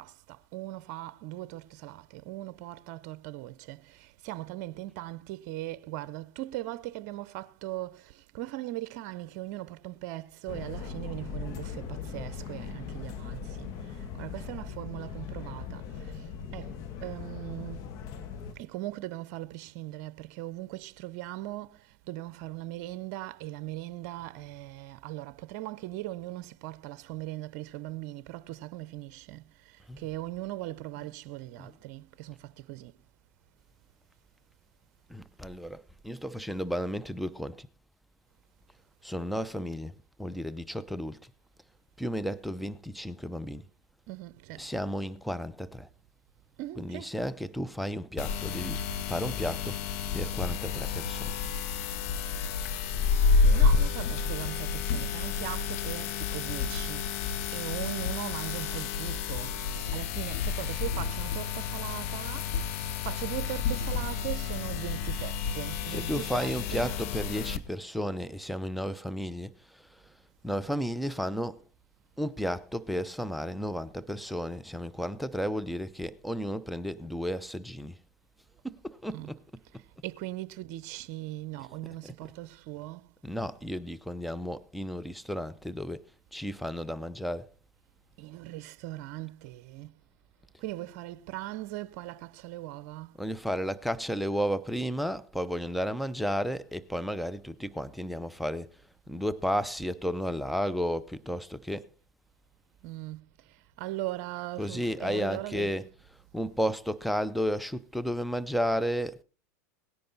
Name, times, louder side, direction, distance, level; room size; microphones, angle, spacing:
voice 1, 0.0-16.3 16.5-16.8 17.0-17.9 18.6-32.9 44.1-44.7 46.6-47.1 53.4-59.5 59.9-62.6 63.0-67.0 79.1-79.3 80.0-83.1 88.2-89.9 90.6-93.2 102.8-103.3 103.8-105.7, right 16 dB, 55° right, 0.8 m, -39 dB
sound 1, 10.5-18.5, left 6 dB, 50° left, 1.5 m, -39 dB
voice 2, 35.1-37.7 39.0-39.9 40.2-41.3 42.0-43.6 44.5-45.9 46.8-49.8 50.1-51.3 65.9-70.0 70.4-71.6 72.2-78.0 78.6-79.4 83.2-86.0 86.3-87.5 93.2-98.7 99.1-101.9 104.6-105.9 106.3-109.2, equal, ahead, 0.7 m, -33 dB
sound 2, 48.2-67.6, left 5 dB, 65° left, 1.2 m, -30 dB
18.0 x 10.0 x 4.1 m
hypercardioid pair, 110°, 9 cm